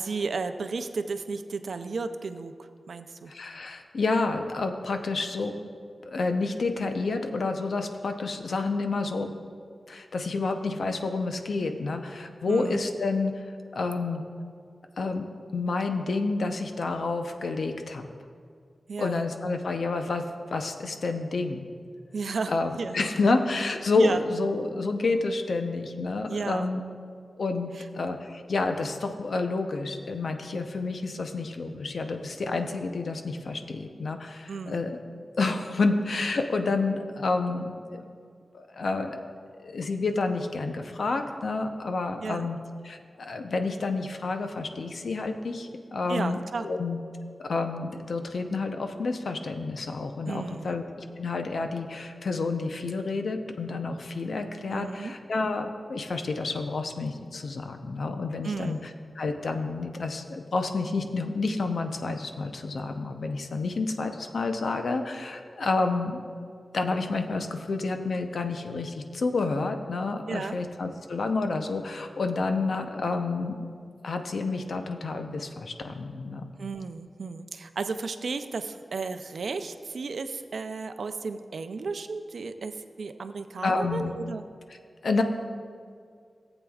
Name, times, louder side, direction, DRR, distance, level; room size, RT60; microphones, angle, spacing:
voice 1, 0.0-3.3 12.5-12.8 18.9-19.3 22.1-23.0 24.0-24.2 26.3-26.7 34.5-34.8 42.2-42.5 46.1-46.7 50.3-50.8 54.7-55.1 58.4-58.8 70.3-70.6 76.6-84.4, right 4 dB, 75° right, 9 dB, 0.5 m, -33 dB
voice 2, 3.3-5.5 6.1-9.3 9.9-13.5 13.7-14.2 15.0-15.3 15.5-18.1 19.0-21.7 22.5-26.8 27.4-35.0 35.4-38.0 38.5-39.3 39.6-42.6 42.8-47.0 47.4-58.9 59.2-66.2 66.7-73.7 74.0-76.5 83.6-84.1 85.0-85.2, left 3 dB, 75° left, 5 dB, 0.7 m, -29 dB
18.0 x 8.0 x 2.4 m, 2.2 s
wide cardioid pair, 130°, 0 cm